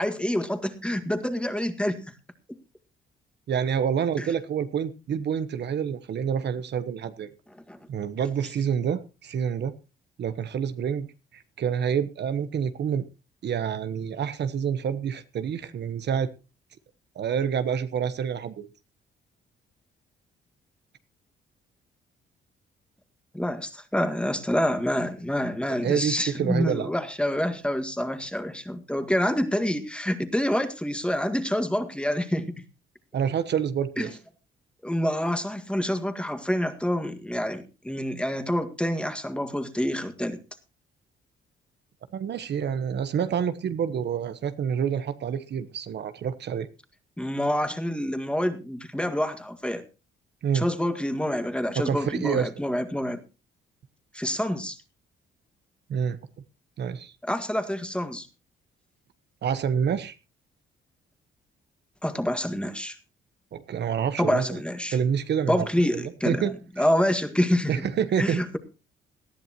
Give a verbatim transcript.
عارف ايه وتحط ده التاني بيعمل ايه التاني. يعني والله انا قلت لك هو البوينت دي البوينت الوحيده اللي مخليني رافع جيمس هاردن لحد هنا. بجد السيزون ده السيزون ده لو كان خلص برينج كان هيبقى ممكن يكون من يعني احسن سيزون فردي في التاريخ من ساعه. ارجع بقى شوف هو عايز ترجع لحد امتى. لا يا اسطى لا يا اسطى لا ما ما ما هي دي الفكره الوحيده اللي وحشه قوي وحشه قوي الصراحه وحشه قوي وحشه قوي. كان عندي التاني التاني وايت فريسو يعني عندي تشارلز باركلي يعني انا مش عارف تشارلز باركلي ما صح الفل. تشارلز باركلي حرفيا يعتبر يعني من يعني يعتبر تاني احسن باور فورورد في التاريخ والتالت. ماشي يعني انا سمعت عنه كتير برضه. سمعت ان جوردن حط عليه كتير بس ما اتفرجتش عليه. ما هو عشان لما هو بيلعب لوحده حرفيا. تشارلز باركلي مرعب يا جدع. تشارلز باركلي مرعب مرعب مرعب في السانز. امم نايس. احسن لاعب في تاريخ السانز. احسن من ناش؟ اه طبعا احسن من ناش. اوكي انا ما اعرفش طبعا احسن من ناش. ما تكلمنيش كده. باركلي كده اه ماشي اوكي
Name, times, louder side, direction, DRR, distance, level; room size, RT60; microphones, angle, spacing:
voice 1, 0.0-2.0 4.2-4.3 7.7-7.8 23.3-32.6 34.0-34.1 34.8-40.4 47.2-49.8 50.5-53.2 54.1-54.8 57.2-58.3 62.0-63.0 64.2-65.0 65.5-66.4 66.8-67.9 68.2-68.6, equal, 5° left, 8 dB, 1.8 m, -27 dB
voice 2, 3.5-7.3 7.9-9.7 10.2-11.1 11.3-13.0 13.4-16.3 17.1-18.7 25.8-26.9 33.1-34.1 42.1-46.7 50.4-50.6 51.7-52.5 55.9-56.2 56.8-57.1 59.4-60.2 63.5-64.6 64.9-66.5 67.7-68.4, right 7 dB, 60° right, 12 dB, 1.0 m, -27 dB
18.5 x 12.5 x 3.0 m, 0.30 s
cardioid pair, 90°, 20 cm